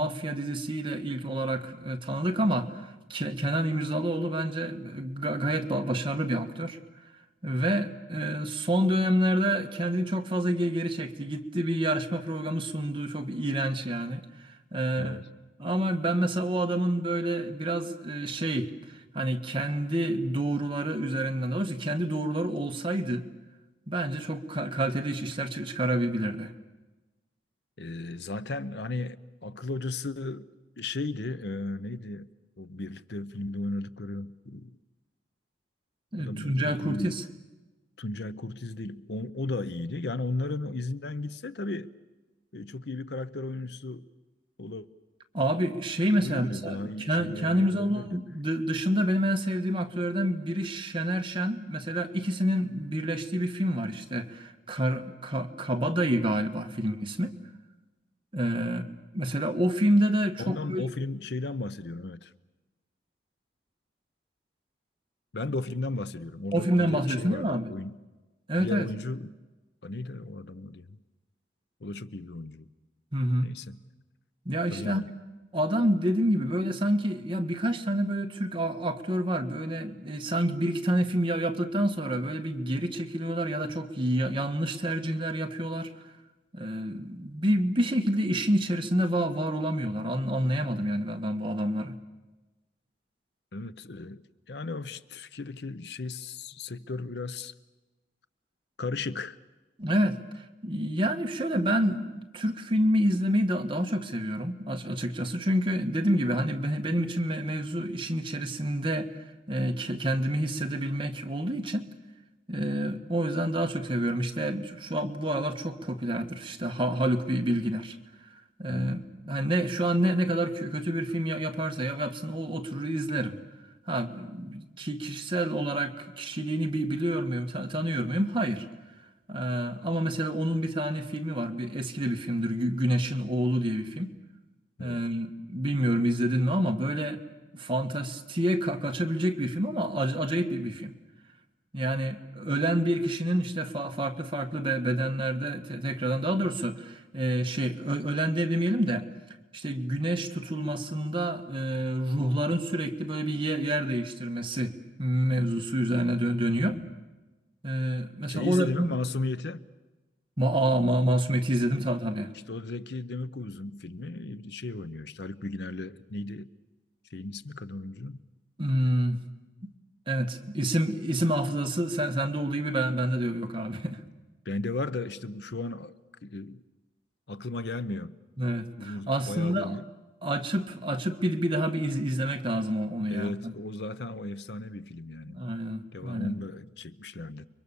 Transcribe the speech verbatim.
Mafya dizisiyle ilk olarak e, tanıdık ama Kenan İmirzalıoğlu bence gayet başarılı bir aktör. Ve e, son dönemlerde kendini çok fazla geri çekti. Gitti bir yarışma programı sundu. Çok iğrenç yani. E, Evet. ama ben mesela o adamın böyle biraz e, şey hani kendi doğruları üzerinden, doğrusu kendi doğruları olsaydı bence çok kaliteli iş- işler çıkarabilirdi. E, zaten hani akıl hocası şeydi, e, neydi? O birlikte filmde oynadıkları E, adamın Tuncel ismini Kurtiz. Tuncel Kurtiz değil. O, o da iyiydi. Yani onların izinden gitse tabii e, çok iyi bir karakter oyuncusu Abi şey mesela olabilirdi. mesela Daha iyi Ken- şeyler Kenan yapılabilirdi. İmirzalıoğlu'nun dı- dışında benim en sevdiğim aktörlerden biri Şener Şen. Mesela ikisinin birleştiği bir film var işte. Kar, Ka- Kabadayı galiba filmin ismi. Ee, mesela o filmde de çok Ondan böyle o film şeyden bahsediyorum, evet. Ben de o filmden bahsediyorum. o Orada filmden bir de şey bahsediyorsun değil mi vardı. abi? Oyun Evet, diğer evet. oyuncu neydi o adamın adı ya? O da çok iyi bir oyuncu. Hı hı. Neyse. Ya işte Hatırlayamadım. adam dediğim gibi böyle sanki ya birkaç tane böyle Türk a- aktör var. Böyle e, sanki bir iki tane film ya- yaptıktan sonra böyle bir geri çekiliyorlar ya da çok ya- yanlış tercihler yapıyorlar. Ee, bir bir şekilde işin içerisinde var, var olamıyorlar. An- anlayamadım yani ben, ben bu adamları. Evet. e, Yani o işte Türkiye'deki şey sektör biraz karışık. Evet. Yani şöyle ben Türk filmi izlemeyi da, daha çok seviyorum aç- açıkçası. Çünkü dediğim gibi hani be- benim için me- mevzu işin içerisinde e, ke- kendimi hissedebilmek olduğu için e, o yüzden daha çok seviyorum. İşte şu an bu aralar çok popülerdir. İşte Ha- Haluk Bi- Bilginer. E, hani ne şu an ne ne kadar kö- kötü bir film ya- yaparsa ya- yapsın o oturur izlerim. Ha ki kişisel olarak kişiliğini bi- biliyor muyum, ta- tanıyor muyum? Hayır. Ee, ama mesela onun bir tane filmi var. Bir eski de bir filmdir. Gü- Güneşin Oğlu diye bir film. Evet. Ee, bilmiyorum izledin mi ama böyle fantastiğe ka- kaçabilecek bir film ama ac- acayip bir, bir film. Yani ölen bir kişinin işte fa- farklı farklı be- bedenlerde te- tekrardan daha doğrusu e, şey ö- ölen de demeyelim de işte güneş tutulmasında e, ruhların sürekli böyle bir yer, yer değiştirmesi mevzusu üzerine dö- dönüyor. Ee, mesela Şey orada izledin mi Masumiyet'i? Ma aa, Ma Masumiyet'i izledim ta tabii. İşte o Zeki Demirkubuz'un filmi bir şey oynuyor. İşte Haluk Bilginer'le neydi şeyin ismi kadın oyuncunun? Hmm, evet. İsim isim hafızası sen sende olduğu gibi ben bende de yok abi. Bende var da işte şu an e, aklıma gelmiyor. Evet. Uzun bayağı da Aslında bir açıp açıp bir bir daha bir iz- izlemek lazım o- onu ya. evet, o zaten o efsane bir film yani. Aynen, Devamını aynen. da çekmişlerdi.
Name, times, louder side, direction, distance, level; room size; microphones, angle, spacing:
voice 1, 0.0-6.8 7.4-15.2 15.6-23.3 23.9-26.5 36.1-37.2 45.3-57.3 58.3-60.8 66.5-67.7 68.5-68.9 73.1-73.5 74.4-75.0 75.5-85.9 86.5-91.9 99.8-109.1 109.5-111.9 112.5-118.0 118.6-123.4 123.9-128.7 129.3-134.1 134.8-137.2 137.5-140.9 141.7-149.1 149.5-156.8 157.6-159.0 160.4-162.3 168.6-169.2 169.6-169.7 170.1-174.0 178.4-179.8 180.2-183.5 185.3-186.3, right 1 dB, 30° right, 1.5 m, -28 dB
voice 2, 15.0-15.3 27.8-30.5 30.8-32.3 32.6-34.8 36.1-37.1 38.0-41.9 42.5-44.1 44.6-44.9 46.2-48.2 60.4-62.3 65.3-68.0 68.5-69.4 69.8-71.0 71.8-72.7 73.4-73.8 74.7-75.1 93.5-94.2 94.5-97.5 98.8-99.4 118.7-119.0 134.8-135.0 156.6-156.9 158.3-159.6 162.5-166.5 167.1-168.2 174.4-175.9 176.2-176.6 177.3-178.2 178.8-179.9 183.1-185.4 185.9-187.5, left 2 dB, 70° left, 0.8 m, -35 dB
30.0 x 23.5 x 7.0 m
head